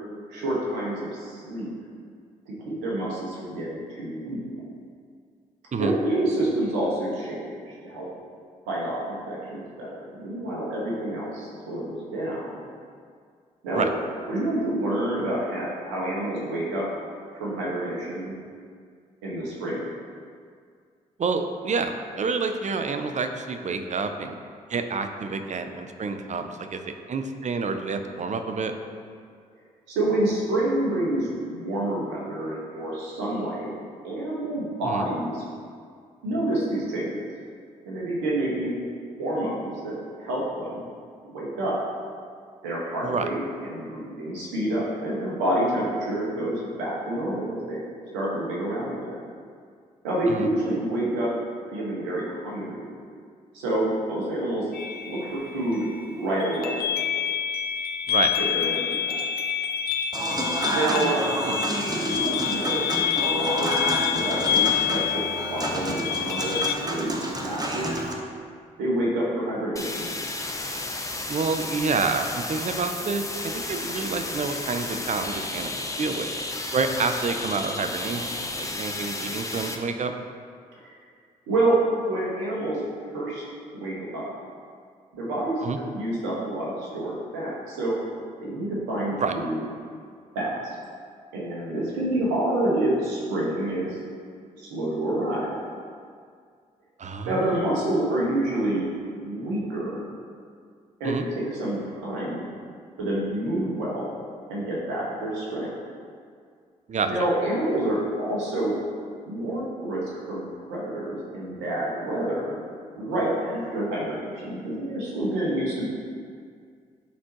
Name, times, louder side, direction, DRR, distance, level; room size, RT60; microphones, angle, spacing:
voice 1, 0.3-1.7 2.4-4.4 5.8-8.1 8.7-12.6 13.6-13.9 14.3-16.9 17.3-18.3 19.2-19.8 29.9-33.7 34.0-35.4 36.2-37.3 37.8-38.7 39.2-40.8 41.3-41.7 42.6-47.8 48.1-49.1 50.0-51.3 51.7-52.9 53.5-54.7 55.1-56.9 58.5-59.2 60.7-61.3 62.0-63.8 64.1-66.6 66.9-67.9 68.8-70.1 80.8-80.9 81.5-82.8 83.1-83.4 83.7-84.3 85.1-87.9 88.4-89.6 90.3-90.8 91.3-94.0 94.6-95.5 97.2-98.9 99.2-100.0 101.0-102.5 103.0-104.1 104.5-105.7 107.1-108.8 109.2-112.5 113.0-115.9, right 1 dB, 75° right, -5 dB, 1.6 m, -28 dB
voice 2, 21.2-24.4 24.7-28.7 34.8-35.0 43.0-43.3 50.3-50.5 58.1-58.3 61.4-61.6 71.3-76.3 76.7-80.1 85.6-85.8 89.2-89.3 97.0-97.6 101.0-101.2 106.9-107.1, right 4 dB, 40° right, 7 dB, 0.7 m, -28 dB
sound 1, 54.7-66.7, left 8 dB, 55° left, 0.7 m, -27 dB
Human voice / Acoustic guitar / Piano, 60.1-68.1, right 1 dB, 20° right, 1.1 m, -29 dB
sound 2, 69.8-79.8, left 2 dB, 15° left, 0.9 m, -33 dB
11.0 x 4.3 x 3.1 m, 2.1 s
hypercardioid pair, 40°, 19 cm